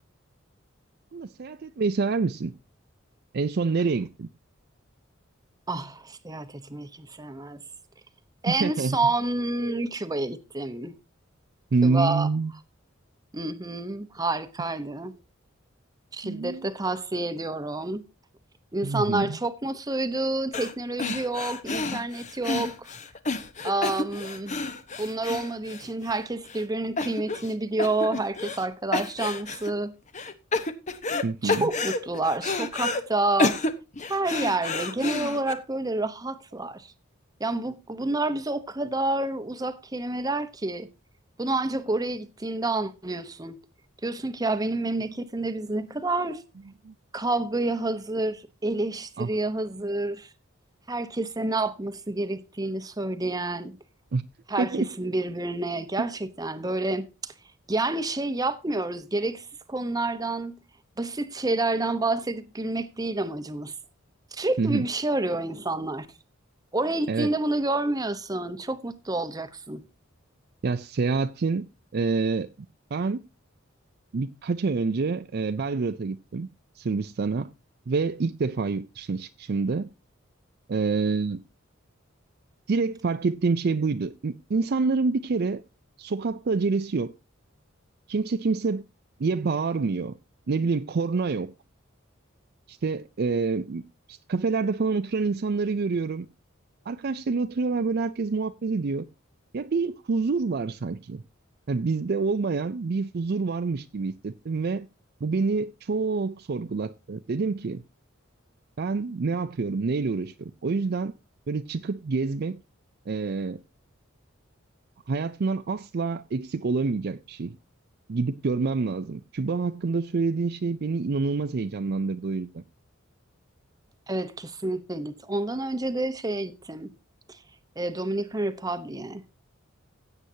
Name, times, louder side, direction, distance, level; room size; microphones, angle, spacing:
voice 1, 1.1-2.5 3.3-4.3 8.5-9.1 9.6-9.8 11.7-12.5 16.2-16.7 18.8-19.4 31.2-31.7 46.8-46.9 49.2-49.4 54.1-54.2 54.6-54.9 64.6-64.9 67.1-67.3 70.6-72.5 72.9-73.2 74.1-76.5 76.8-77.5 77.9-79.9 80.7-81.4 82.7-85.6 86.0-87.1 88.1-88.9 89.2-90.2 90.5-91.5 92.7-96.3 96.9-99.1 99.5-101.2 101.7-104.9 105.2-107.8 108.8-111.1 111.5-112.6 113.1-113.6 115.1-117.5 118.1-122.6, right 4 dB, 50° right, 0.5 m, -27 dB
voice 2, 5.7-7.6 8.4-10.9 11.8-12.3 13.3-15.1 16.1-18.0 18.7-22.9 23.6-24.6 25.0-29.9 31.4-33.6 34.1-36.9 37.4-40.9 41.4-43.6 44.0-46.4 47.1-50.3 50.9-53.8 54.5-57.3 57.7-60.6 61.0-63.7 64.3-66.1 66.7-69.8 124.1-126.9 127.3-127.4 127.8-129.2, right 2 dB, 20° right, 0.9 m, -29 dB
sound 1, 20.5-20.7 21.0-26.2 26.5-26.6 27.0-27.5 27.8-28.7 28.9-29.7 30.1-31.2 31.5-33.0 33.4-35.5, left 3 dB, 35° left, 1.0 m, -29 dB
16.5 x 8.1 x 2.7 m
head